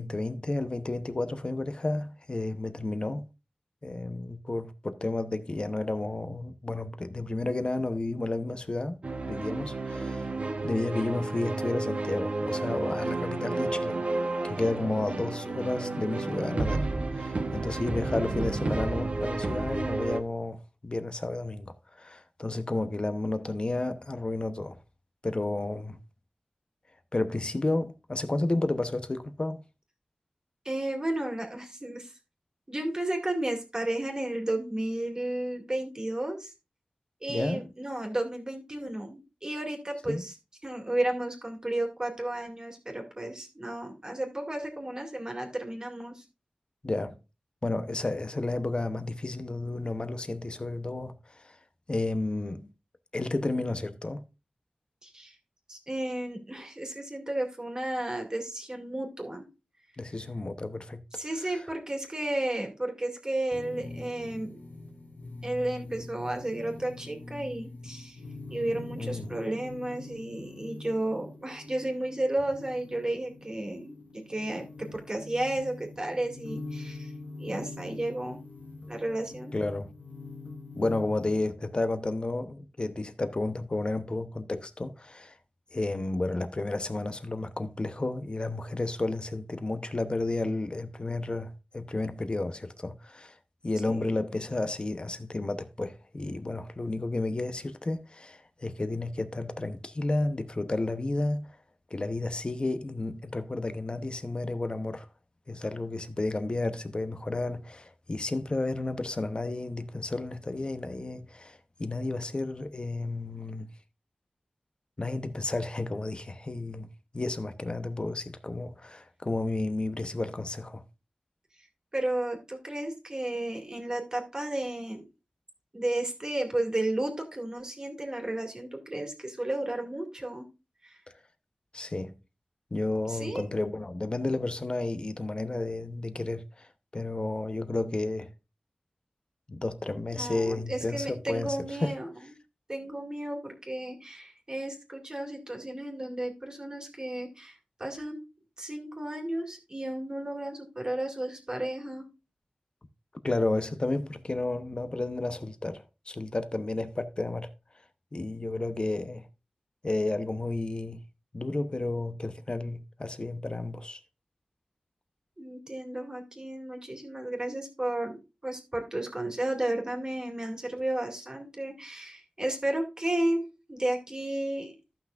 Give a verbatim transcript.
dos mil veinte al dos mil veinticuatro fue mi pareja, eh, me terminó eh, por, por temas de que ya no éramos, bueno, pri- de primero que nada no vivimos en la misma ciudad, vivíamos, debido a que yo me fui a estudiar a Santiago, o sea, a la capital de Chile, que queda como a dos horas de mi ciudad natal. Entonces yo viajaba los fines de semana nomás para la ciudad y nos veíamos viernes, sábado y domingo. Entonces como que la monotonía arruinó todo. Pero, pero al principio, ¿hace cuánto tiempo te pasó esto, disculpa? Eh, bueno, la- yo empecé con mi expareja en el dos mil veintidós ¿Ya? y no, dos mil veintiuno. Y ahorita ¿Sí? pues hubiéramos cumplido cuatro años, pero pues no, hace poco, hace como una semana terminamos. Ya. Bueno, esa, esa es la época más difícil donde uno más lo siente y sobre todo, em, él te terminó, ¿cierto? Eh, es que siento que fue una decisión mutua. Decisión mutua, perfecto. Sí, sí, porque es que, porque es que él, eh, él empezó a seguir a otra chica y, y hubieron muchos Mm, problemas y, y yo, yo soy muy celosa y yo le dije que, que, que, que porque hacía eso, que tales y, y hasta ahí llegó la relación. claro. Bueno, como te, te estaba contando, que te hice esta pregunta por poner un poco en contexto. Em, bueno, las primeras semanas son lo más complejo y las mujeres suelen sentir mucho la pérdida el, el primer, el primer periodo, ¿cierto? Y el hombre la Sí, empieza a, seguir, a sentir más después. Y bueno, lo único que me queda decirte es que tienes que estar tranquila, disfrutar la vida, que la vida sigue y n- recuerda que nadie se muere por amor. Es algo que se puede cambiar, se puede mejorar y siempre va a haber una persona, nadie es indispensable en esta vida y nadie, y nadie va a ser em, nadie es indispensable, como dije. Y, y eso más que nada te puedo decir como, como mi, mi principal consejo. pero ¿tú crees que en la etapa de, de este, pues del luto que uno siente en la relación, ¿tú crees que suele durar mucho? Sí, yo ¿Sí? encontré, bueno, depende de la persona y, y tu manera de, de querer, pero yo creo que dos, tres meses No, es que me, intensos pueden tengo ser. miedo, tengo miedo porque he escuchado situaciones en donde hay personas que pasan cinco años y aún no logran superar a su expareja. Claro, eso también porque no, no aprenden a soltar. Soltar también es parte de amar. Y yo creo que es algo muy duro, pero que al final hace bien para ambos. Entiendo, Joaquín, muchísimas gracias por, pues, por tus consejos, de verdad me, me han servido bastante. Espero que de aquí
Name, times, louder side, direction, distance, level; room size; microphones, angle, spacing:
voice 1, 0.0-3.2 3.8-9.0 9.3-10.3 10.6-14.0 14.4-16.9 17.1-24.8 25.2-26.0 27.1-29.6 37.3-37.6 40.1-40.2 46.8-47.2 47.6-51.6 51.9-52.7 53.1-54.2 60.0-61.0 69.0-69.3 79.5-79.9 80.7-85.4 85.7-93.4 93.6-101.6 101.9-105.1 105.5-113.7 115.0-116.9 117.1-120.8 131.7-132.2 132.7-136.7 136.9-138.3 139.5-141.9 153.2-157.5 158.1-159.3 159.8-161.0 161.3-164.0, left 2 dB, 35° left, 0.9 m, -32 dB
sound 1, 9.0-20.2, right 2 dB, 50° right, 1.0 m, -31 dB
voice 2, 30.6-32.1 32.7-36.5 37.2-40.3 40.6-46.2 55.0-55.3 55.7-59.5 61.1-64.6 65.4-68.2 68.5-77.1 77.4-78.4 78.9-79.6 93.8-94.2 121.9-125.0 125.7-130.5 130.8-131.0 133.1-133.4 140.1-142.3 142.7-148.3 148.6-152.0 165.4-174.8, right 1 dB, 25° right, 2.2 m, -33 dB
sound 2, 63.5-81.5, left 2 dB, 75° left, 2.1 m, -44 dB
14.0 x 5.9 x 2.5 m
wide cardioid pair, 75°, 3 cm